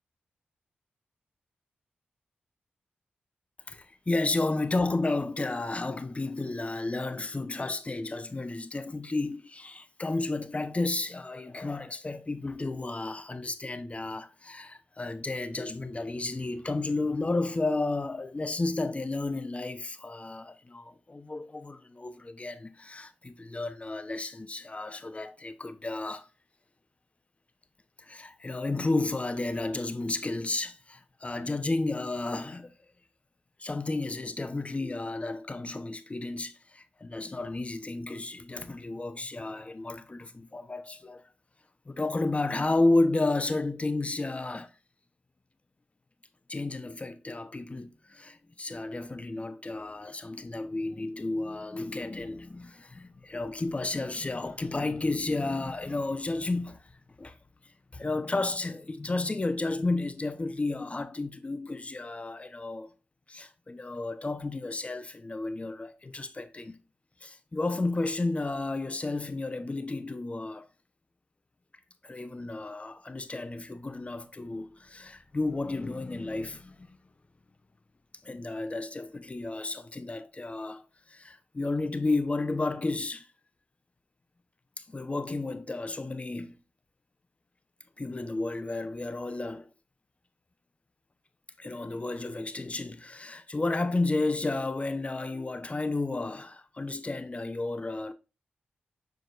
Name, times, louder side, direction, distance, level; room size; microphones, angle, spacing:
voice 1, 3.7-26.3 28.0-32.7 33.6-41.2 41.9-44.7 46.5-56.8 57.2-57.4 57.9-62.9 63.3-66.8 67.2-70.7 72.0-76.9 78.2-80.8 81.1-83.3 84.8-86.6 88.0-89.7 91.6-98.1, left 2 dB, 30° left, 0.9 m, -32 dB
7.6 x 5.0 x 2.5 m
supercardioid pair, 45°, 4 cm